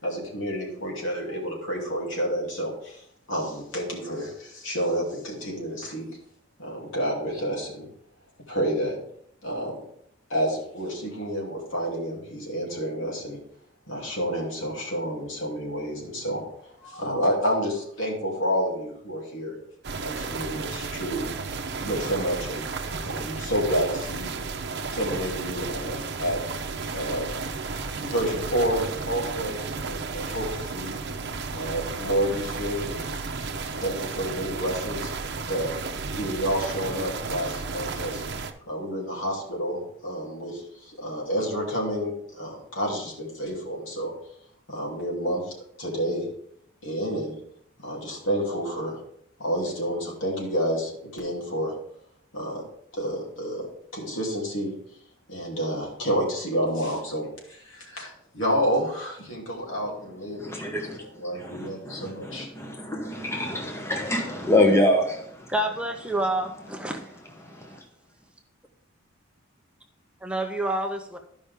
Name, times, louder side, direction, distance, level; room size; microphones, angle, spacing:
voice 1, 0.0-6.1 6.6-7.9 8.5-9.0 9.4-9.8 10.3-13.4 13.9-16.4 16.8-19.6 20.0-21.3 21.8-24.3 24.9-26.4 26.9-27.3 28.0-31.0 31.5-33.1 33.6-35.1 35.4-35.7 36.1-38.2 38.7-44.1 44.7-46.3 46.8-47.4 47.8-49.0 49.4-51.7 52.3-52.6 52.9-54.7 55.3-60.4 61.2-62.5, equal, 70° left, 2.8 m, -29 dB
sound 1, 19.8-38.5, right 4 dB, 55° right, 0.8 m, -33 dB
voice 2, 60.4-61.0 61.3-65.5 67.4-67.8, left 1 dB, 15° left, 1.0 m, -26 dB
voice 3, 65.5-67.1 70.2-71.2, right 1 dB, 5° right, 0.6 m, -28 dB
13.5 x 5.4 x 3.5 m
head